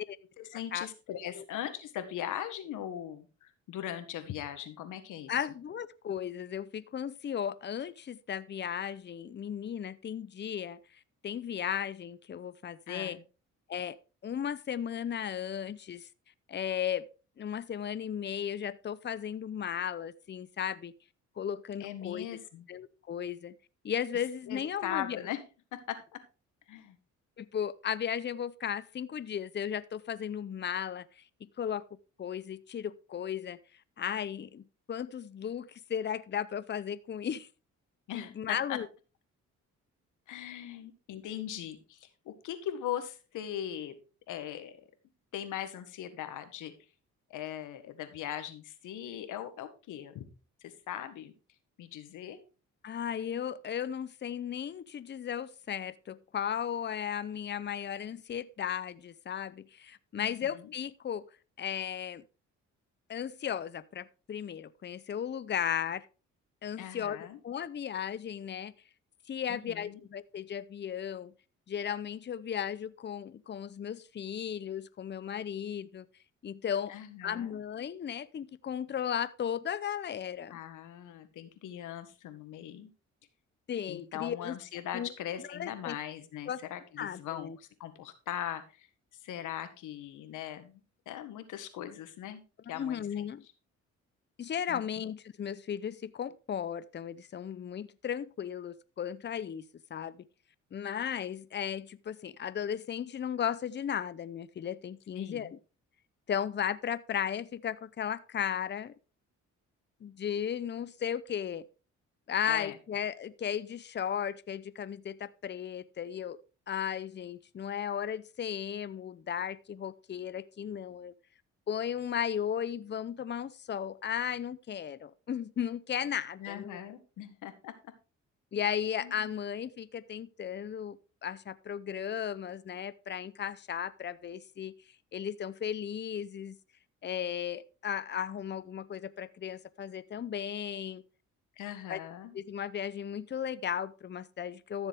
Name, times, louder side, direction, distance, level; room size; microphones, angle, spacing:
voice 1, 0.4-5.4 12.9-13.2 21.8-22.7 24.5-25.4 25.7-26.2 26.7-27.0 38.1-38.8 40.3-43.9 44.3-44.9 45.3-46.7 47.3-50.2 50.6-51.3 51.8-52.4 60.2-60.7 66.8-67.4 69.5-70.0 76.9-77.6 80.5-82.9 83.9-88.9 89.2-92.4 92.7-93.0 94.7-95.0 105.1-105.5 112.5-112.8 126.4-127.9 129.0-129.4 141.6-142.4, left 11 dB, 85° left, 1.7 m, -40 dB
voice 2, 5.3-13.2 13.7-14.0 14.2-16.1 16.5-17.1 17.4-20.9 21.4-22.3 22.7-23.5 23.8-25.2 27.4-31.2 31.6-31.9 32.2-33.6 34.0-37.5 38.1-38.9 52.8-61.3 61.6-62.2 63.1-66.1 66.6-68.7 69.3-71.3 71.7-76.0 76.4-76.9 77.2-80.5 83.7-84.6 84.9-85.1 85.5-86.0 86.5-86.6 87.0-87.6 92.7-93.4 94.4-100.2 100.7-105.6 106.3-108.9 110.0-111.6 112.3-116.4 116.7-121.1 121.7-126.8 128.5-134.7 135.1-136.6 137.0-141.0 141.9-142.0 142.3-144.9, left 9 dB, 35° left, 0.7 m, -35 dB
13.5 x 7.2 x 3.5 m
cardioid pair, 90°, 30 cm